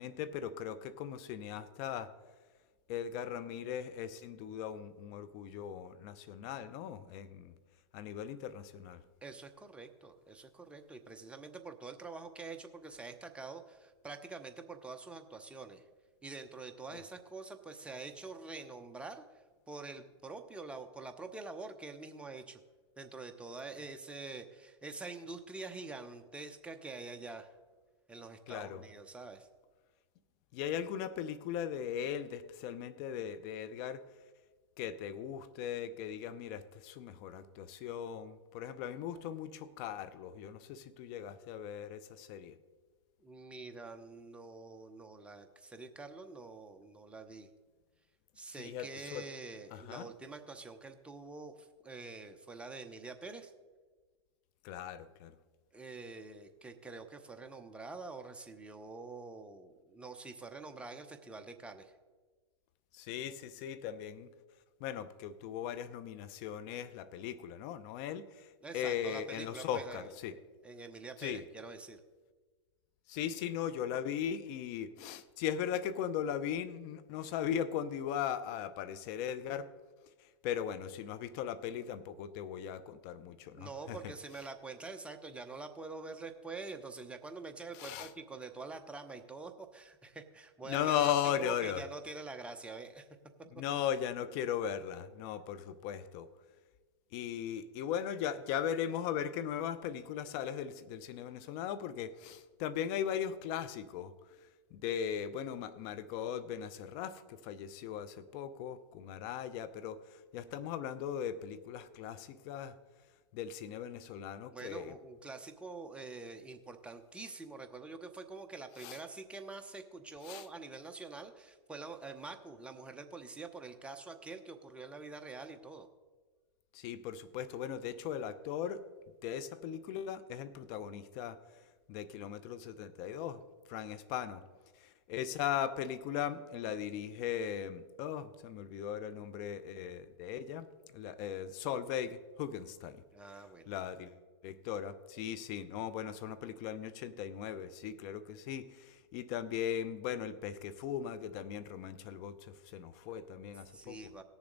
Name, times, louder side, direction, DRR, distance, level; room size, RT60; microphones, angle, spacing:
voice 1, 0.0-2.1 2.9-7.5 7.9-9.0 16.9-17.0 28.5-28.8 30.5-34.0 34.8-42.6 48.6-49.2 49.7-50.1 54.6-55.3 62.9-64.3 64.8-68.5 68.7-70.3 71.2-71.4 73.1-79.7 80.4-84.1 87.7-88.1 90.6-91.8 93.5-96.3 97.1-104.1 104.7-112.7 113.3-114.9 118.8-119.0 120.2-120.5 126.7-128.8 129.2-131.4 131.9-133.4 133.7-134.4 134.8-140.7 140.9-143.0 143.7-144.2 144.4-154.0, left 9 dB, 45° left, 14 dB, 0.7 m, -38 dB
voice 2, 9.2-15.8 16.2-19.2 19.7-22.6 23.0-27.5 28.1-29.5 43.2-47.5 48.3-53.5 55.7-61.9 68.6-70.2 70.6-72.0 83.6-93.1 114.5-125.9 143.1-143.8 153.7-154.2, right 3 dB, 5° right, 5 dB, 0.9 m, -46 dB
17.5 x 7.0 x 4.0 m, 1.4 s
hypercardioid pair, 125°, 15 cm